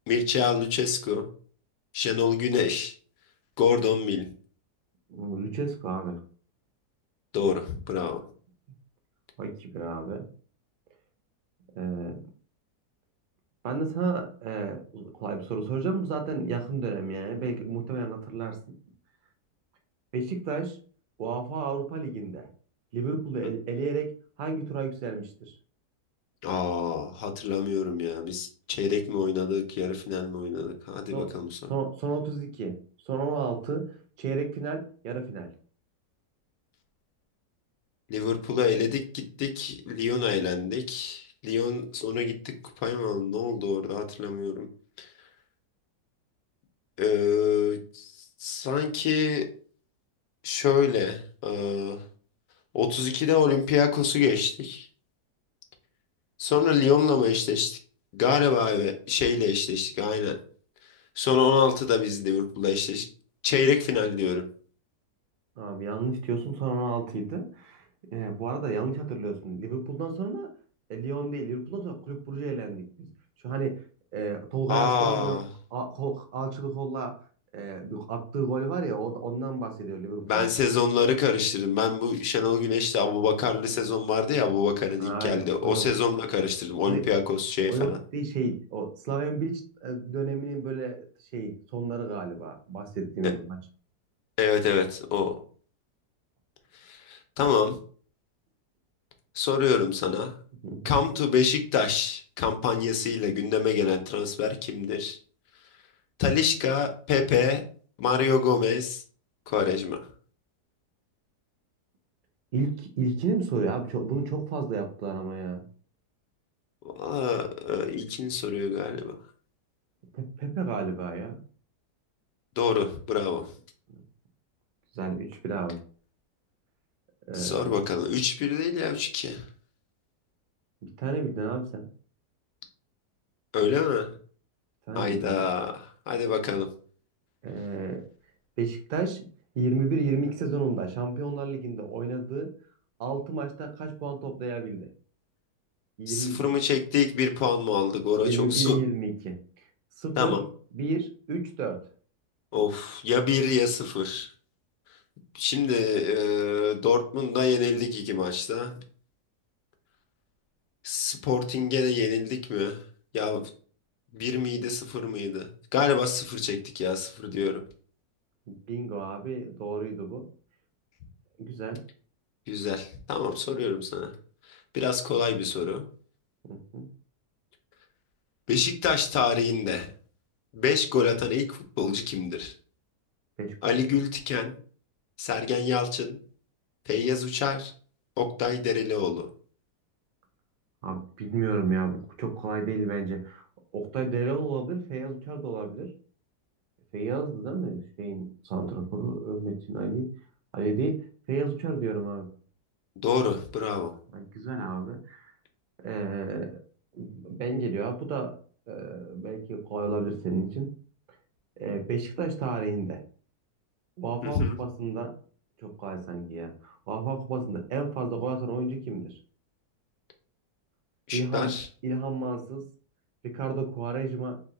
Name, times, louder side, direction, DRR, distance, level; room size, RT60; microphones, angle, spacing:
voice 1, 0.1-1.3 1.9-2.9 3.6-4.3 7.3-8.2 26.4-31.6 38.1-42.3 42.8-44.7 45.0-45.1 47.0-48.1 48.4-49.5 50.4-52.0 52.7-54.9 56.4-57.8 58.1-60.3 61.2-63.1 63.4-64.4 74.7-75.5 80.2-88.0 94.4-95.4 96.8-97.8 99.3-100.3 100.8-105.2 106.2-107.6 108.0-109.0 109.5-110.0 117.0-119.1 122.6-123.4 127.3-129.4 133.5-134.1 134.9-136.7 146.1-148.8 150.2-150.5 152.5-154.3 155.3-158.7 160.8-162.8 163.1-163.4 164.1-167.6 172.5-174.1 174.5-175.9 178.5-179.9 180.5-182.5 183.6-184.5 185.2-186.2 186.9-187.7 188.2-189.3 203.0-203.9 214.2-214.6 221.1-221.7, left 7 dB, 85° left, 6 dB, 1.3 m, -26 dB
voice 2, 5.1-6.2 9.4-10.3 11.8-12.2 13.6-18.6 20.1-20.8 21.2-22.5 22.9-24.1 24.4-25.5 31.1-31.3 31.7-32.8 33.1-33.9 34.2-35.5 65.6-67.8 68.1-70.5 70.9-73.1 73.4-73.8 74.1-75.4 75.7-77.2 77.5-80.5 85.0-85.9 86.8-87.0 87.7-93.6 100.6-100.9 112.5-115.6 120.1-121.4 123.9-124.0 124.9-125.8 127.3-127.8 130.8-131.9 134.9-135.5 137.4-138.0 138.6-139.3 139.6-142.5 143.0-144.9 146.0-146.5 148.2-149.4 150.0-150.4 150.7-151.8 168.5-170.3 171.4-171.8 176.4-176.9 183.4-183.7 190.8-193.4 193.7-195.9 196.9-200.1 200.5-201.0 201.3-202.3 204.1-205.3 205.8-206.6 206.9-208.4 208.7-210.7 211.6-213.0 214.0-215.1 215.6-219.1 221.1-221.6 221.8-222.6 223.2-224.4, right 4 dB, 80° right, 5 dB, 0.4 m, -31 dB
3.4 x 2.8 x 3.8 m, 0.43 s
omnidirectional pair, 1.8 m